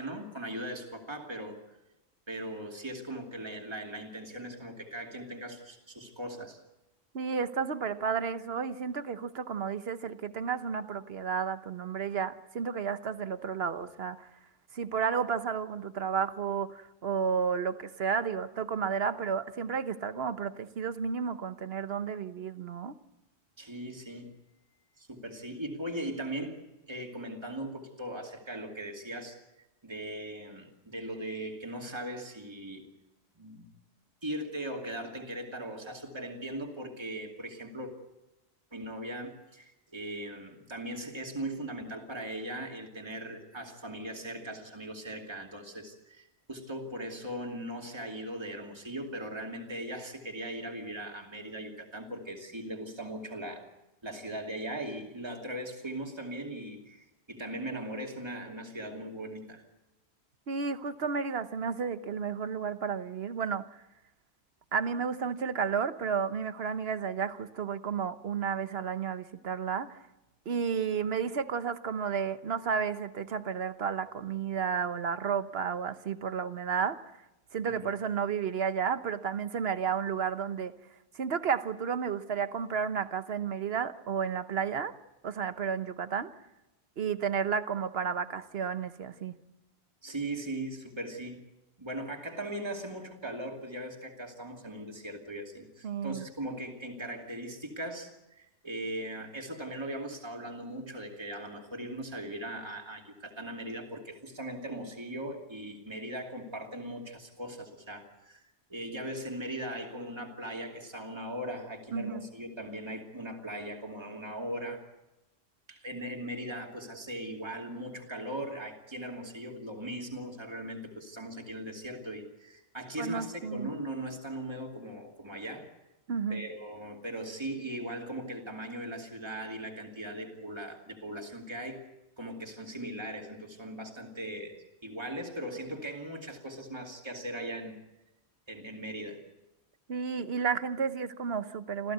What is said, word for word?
¿no? Con ayuda de su papá, pero, pero sí es como que la, la, la intención es como que cada quien tenga sus, sus cosas. Sí, está súper padre eso y siento que justo como dices, el que tengas una propiedad a tu nombre ya, siento que ya estás del otro lado, o sea, si por algo pasa algo con tu trabajo o lo que sea, digo, toco madera, pero siempre hay que estar como protegidos mínimo con tener dónde vivir, ¿no? Sí, sí, súper sí. Y oye, y también eh, comentando un poquito acerca de lo que decías de, de lo de que no sabes si irte o quedarte en Querétaro, o sea, súper entiendo porque, por ejemplo, mi novia eh, también es muy fundamental para ella el tener a su familia cerca, a sus amigos cerca, entonces justo por eso no se ha ido de Hermosillo, pero realmente ella se quería ir a vivir a, a Mérida, Yucatán, porque sí le gusta mucho la, la ciudad de allá y la otra vez fuimos también y, y también me enamoré, es una, una ciudad muy bonita. Sí, justo Mérida se me hace de que el mejor lugar para vivir. Bueno, a mí me gusta mucho el calor, pero mi mejor amiga es de allá, justo voy como una vez al año a visitarla y me dice cosas como de, no sabes, se te echa a perder toda la comida o la ropa o así por la humedad. Siento que por eso no viviría allá, pero también se me haría un lugar donde siento que a futuro me gustaría comprar una casa en Mérida o en la playa, o sea, pero en Yucatán, y tenerla como para vacaciones y así. Sí, sí, súper sí. Bueno, acá también hace mucho calor, pues ya ves que acá estamos en un desierto y así. Sí. Entonces, como que en características, eh, eso también lo habíamos estado hablando mucho, de que a lo mejor irnos a vivir a, a- a Yucatán, a Mérida, porque justamente Hermosillo y Mérida comparten muchas cosas. O sea, eh, ya ves, en Mérida hay como una playa que está a una hora, aquí en Ujú. Hermosillo también hay una playa como a una hora. En, en Mérida pues hace igual mucho calor, aquí en Hermosillo pues, lo mismo, o sea, realmente pues estamos aquí en el desierto y aquí es Bueno, más sí. seco, ¿no? No, no es tan húmedo como, como allá, Ujú. pero, pero sí, igual como que el tamaño de la ciudad y la cantidad de, pobla- de población que hay, como que son similares, entonces son bastante iguales, pero siento que hay muchas cosas más que hacer allá en, en, en Mérida. Sí, y la gente sí es como súper buena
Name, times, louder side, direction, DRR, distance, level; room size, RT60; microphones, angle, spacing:
voice 1, 0.0-1.6 2.3-6.6 23.6-24.3 25.0-26.6 26.9-32.8 33.4-33.7 34.2-37.9 38.7-53.6 54.0-59.6 77.6-77.9 90.0-91.4 91.8-108.4 108.7-114.8 115.7-125.7 126.3-131.8 132.2-134.5 134.8-137.8 138.5-139.2, right 1 dB, 25° right, 1 dB, 2.6 m, -39 dB
voice 2, 7.1-14.3 14.7-22.9 60.5-63.6 64.7-70.0 70.5-77.0 77.5-80.7 81.1-84.9 85.2-86.3 87.0-89.4 95.8-96.3 111.9-112.2 123.0-123.7 126.1-126.4 139.9-141.9, right 6 dB, 65° right, 11 dB, 1.2 m, -32 dB
27.5 x 15.0 x 8.1 m, 0.97 s
omnidirectional pair, 1.1 m